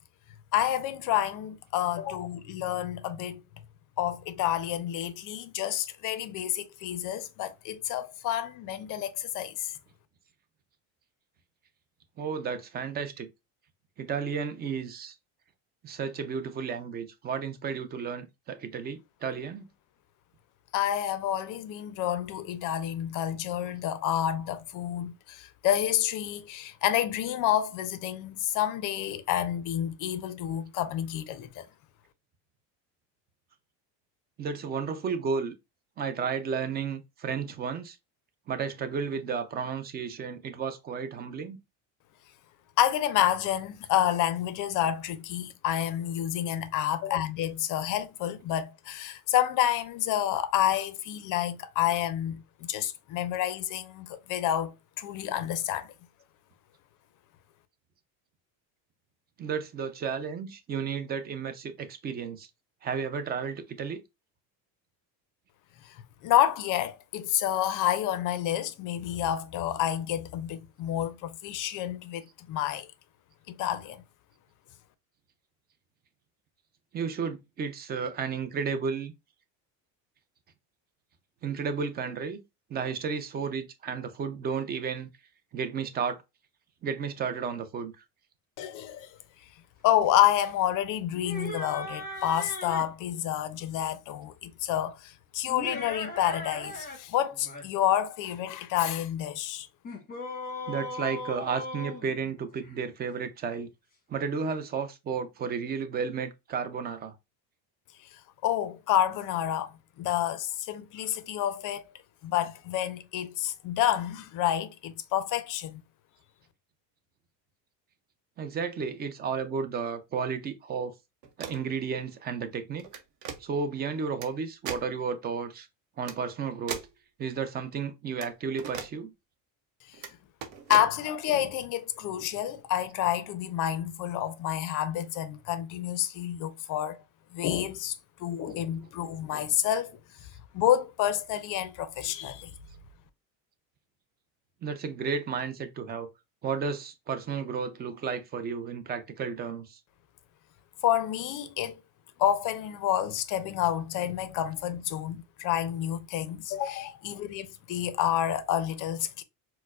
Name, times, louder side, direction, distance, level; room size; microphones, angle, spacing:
voice 1, 0.5-3.4 4.0-9.7 20.7-31.7 42.8-52.4 52.7-55.9 65.9-66.0 66.2-72.9 73.6-74.0 88.6-89.1 89.8-99.7 108.4-111.8 112.2-115.8 130.7-137.0 137.3-140.0 140.5-142.5 150.8-151.8 152.2-159.2, left 11 dB, 50° left, 0.5 m, -29 dB
voice 2, 12.2-13.3 14.0-15.1 15.8-19.7 34.4-35.5 36.0-38.0 38.5-41.6 59.4-62.5 62.8-64.0 76.9-79.1 81.4-82.4 82.7-85.1 85.5-86.2 86.8-87.9 100.7-103.7 104.1-107.1 118.4-120.9 121.4-122.9 123.4-125.7 126.0-126.8 127.2-129.1 144.6-146.1 146.4-149.8, right 6 dB, 25° right, 0.4 m, -33 dB
sound 1, 91.1-92.9 95.5-97.0 97.3-97.7 99.8-102.7, left 2 dB, 20° left, 1.0 m, -38 dB
sound 2, 121.2-121.7 122.8-123.4 124.2-124.3 124.7-124.9 126.0-126.2 126.7-126.9 128.2-128.3 128.6-128.9 129.9-130.1 130.4-130.9, right 7 dB, 80° right, 0.7 m, -38 dB
4.3 x 2.1 x 2.3 m
cardioid pair, 135°, 42 cm